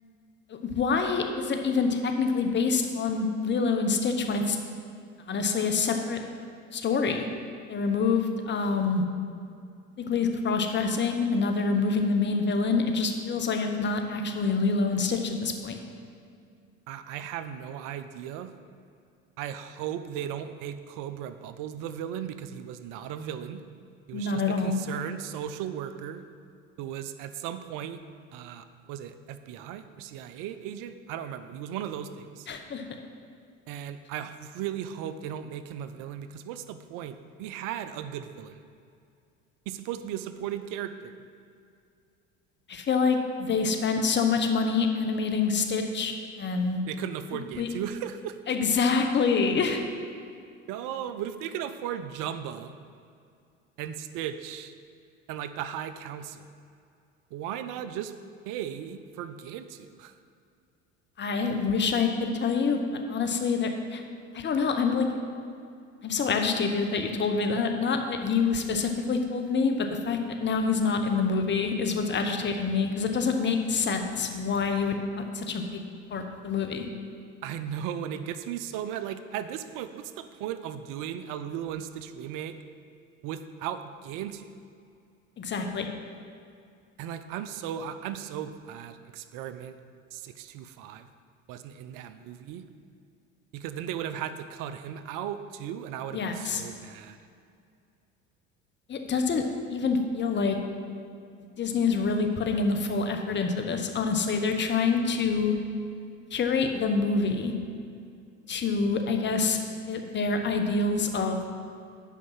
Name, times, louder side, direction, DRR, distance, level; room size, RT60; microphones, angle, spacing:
voice 1, 0.5-4.6 5.3-6.2 6.7-7.2 7.7-9.0 10.0-15.8 24.1-24.8 32.5-32.8 42.7-46.8 47.6-47.7 48.5-49.8 61.2-62.8 63.1-64.0 64.3-65.1 66.0-75.8 76.1-76.8 85.4-85.9 96.1-96.6 98.9-99.4 99.7-100.6 101.6-105.5 106.3-107.5 108.5-109.6 109.9-111.4, left 4 dB, 30° left, 5 dB, 1.0 m, -26 dB
voice 2, 16.9-18.5 19.4-23.6 24.1-26.2 26.8-28.0 28.3-32.5 33.7-38.6 39.7-41.1 46.9-48.4 50.7-52.7 53.8-54.7 55.3-56.5 57.3-58.1 58.5-60.1 77.4-82.6 83.2-84.5 87.0-89.8 90.1-91.1 91.5-92.6 93.5-97.2, right 9 dB, 65° right, 11 dB, 0.7 m, -36 dB
8.4 x 5.4 x 5.6 m, 2.4 s
hypercardioid pair, 80°, 35 cm